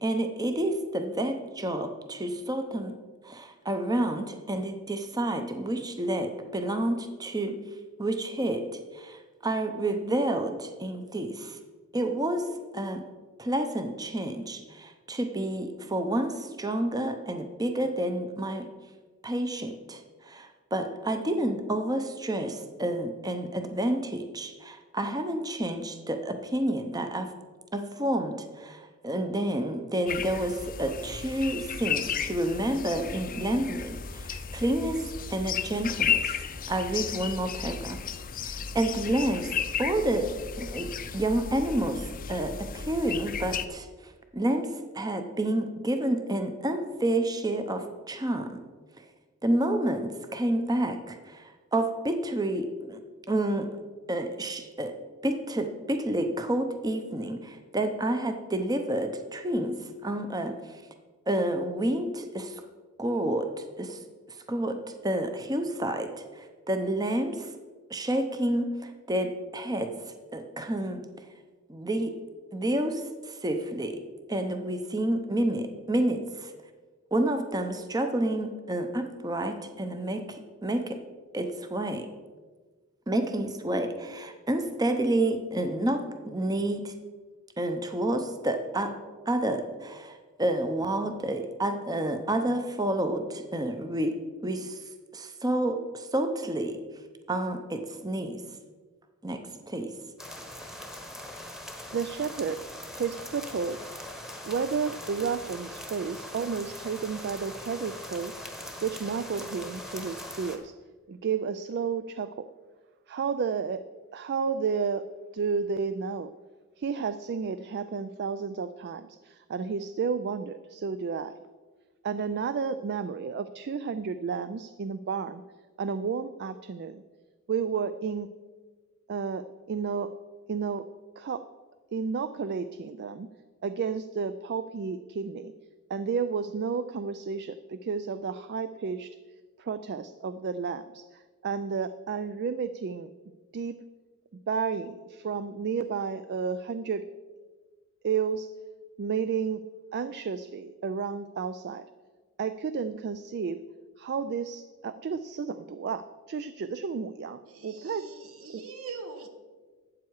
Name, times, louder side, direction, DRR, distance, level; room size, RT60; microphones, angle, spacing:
voice 1, 0.0-3.0 3.2-7.6 8.0-8.7 8.9-11.6 11.9-13.0 13.4-18.7 19.2-27.3 27.7-36.2 36.7-38.0 38.4-39.5 39.8-48.6 49.0-49.1 49.4-53.0 53.3-53.7 54.1-54.9 55.2-60.8 61.3-62.6 63.0-64.0 64.5-67.5 67.9-69.9 70.3-71.0 71.7-72.2 72.5-74.0 74.3-76.5 77.1-81.0 81.3-82.1 83.1-86.9 87.6-88.9 89.3-94.2 94.4-94.8 95.1-96.8 97.3-98.4 99.2-99.4 99.7-99.9, right 1 dB, 20° right, 7 dB, 0.7 m, -29 dB
sound 1, 30.1-43.7, left 7 dB, 40° left, 0.6 m, -34 dB
sound 2, 100.2-110.6, left 1 dB, ahead, 1.1 m, -41 dB
voice 2, 101.9-102.6 102.9-103.8 104.4-110.7 111.1-112.5 113.1-113.8 114.1-115.0 115.3-116.3 116.8-121.3 122.0-125.4 125.8-127.0 127.5-128.3 129.1-130.1 130.5-130.9 131.2-131.4 131.9-133.3 133.6-135.5 135.9-139.2 139.6-143.1 143.5-143.8 144.5-147.0 148.0-148.5 149.0-149.6 149.9-151.8 152.4-153.6 154.0-158.1 158.5-158.6, right 6 dB, 50° right, 13 dB, 0.4 m, -32 dB
voice 3, 157.5-159.3, right 4 dB, 75° right, 6 dB, 1.3 m, -42 dB
12.5 x 8.3 x 4.7 m, 1.4 s
head